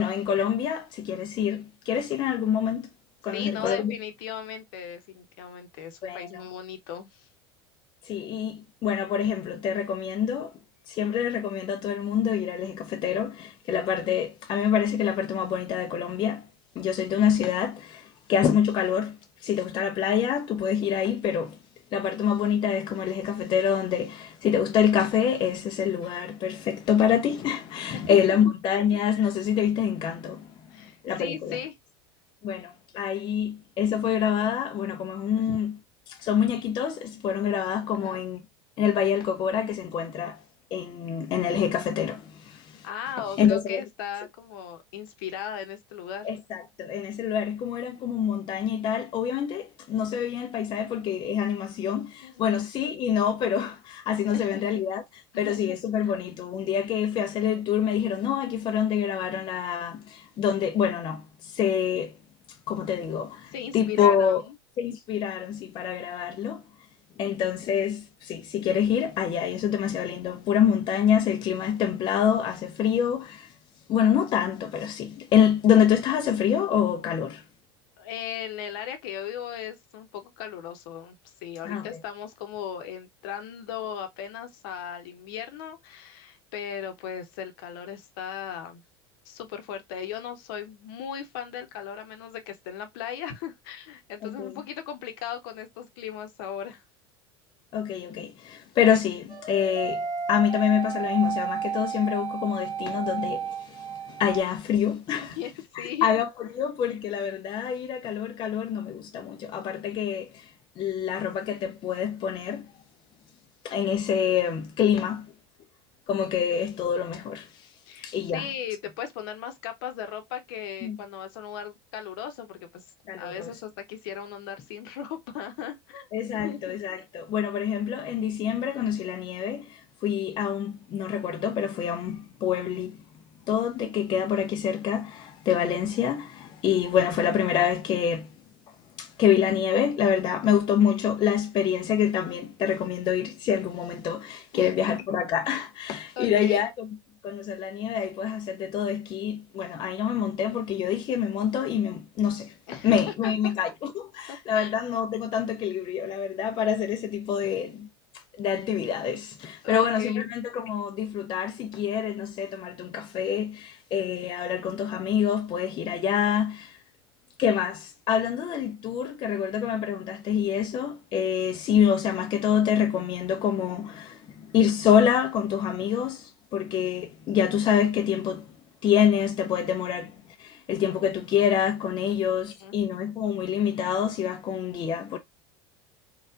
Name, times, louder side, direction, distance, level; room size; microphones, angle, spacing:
voice 1, 0.0-2.9 3.2-4.0 6.0-6.4 8.0-10.6 10.9-16.5 16.8-21.6 21.9-30.5 30.8-31.6 32.4-35.7 36.1-38.5 38.8-40.4 40.7-42.9 43.4-43.8 46.2-55.0 55.4-62.2 62.7-64.4 64.8-66.6 67.2-73.5 73.9-77.4 81.6-82.0 94.2-94.5 97.7-100.0 100.3-105.4 105.7-112.7 113.6-115.3 116.1-117.7 118.0-118.5 120.8-121.0 123.1-123.5 126.1-133.0 133.5-138.3 139.0-146.9 147.2-157.9 158.1-166.8 167.4-178.5 178.8-185.2, left 9 dB, 35° left, 0.5 m, -26 dB
voice 2, 3.3-7.3 27.9-28.4 30.7-31.7 35.5-35.6 37.9-38.2 42.8-46.3 52.2-52.6 54.3-54.8 55.3-55.8 56.0-56.1 63.5-64.5 78.0-88.8 89.2-96.8 105.2-105.5 105.8-106.2 117.9-122.8 123.2-126.8 144.5-144.9 146.2-146.6 152.7-153.0 153.2-153.5 154.3-154.7 159.6-160.2 182.1-182.8, left 9 dB, 60° left, 0.8 m, -37 dB
sound 1, 99.3-104.4, right 7 dB, 25° right, 2.0 m, -32 dB
4.2 x 2.3 x 2.4 m
hypercardioid pair, 80°, 13 cm